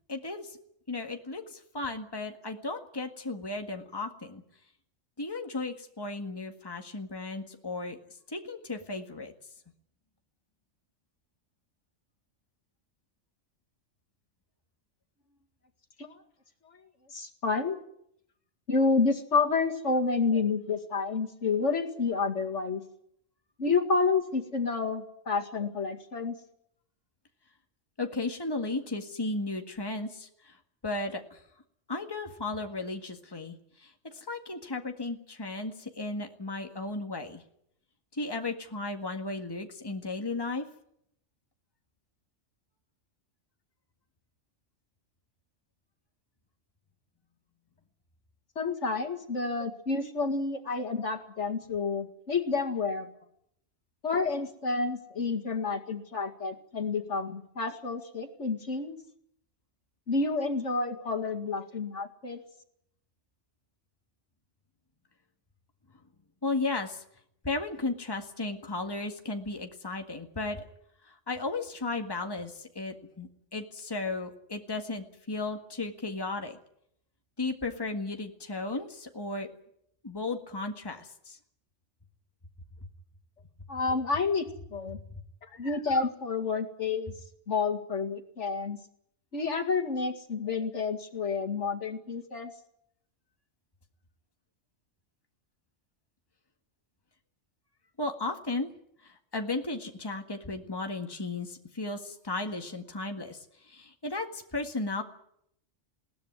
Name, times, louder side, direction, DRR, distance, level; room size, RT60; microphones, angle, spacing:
voice 1, 0.1-0.6 0.9-4.4 5.2-8.0 8.3-9.3 28.0-30.6 30.8-31.4 31.9-37.4 38.1-40.7 66.4-67.0 67.4-70.6 71.0-76.6 77.4-79.5 80.0-81.4 84.9-85.0 98.0-98.7 99.0-105.0, left 2 dB, 20° left, 4 dB, 1.8 m, -35 dB
voice 2, 17.1-17.8 18.7-22.8 23.6-26.4 48.6-53.1 54.0-59.0 60.1-62.4 83.7-84.5 84.7-85.0 85.5-87.1 87.5-88.8 89.3-92.5, left 4 dB, 75° left, 3 dB, 2.4 m, -29 dB
20.5 x 17.5 x 9.6 m, 0.72 s
omnidirectional pair, 1.3 m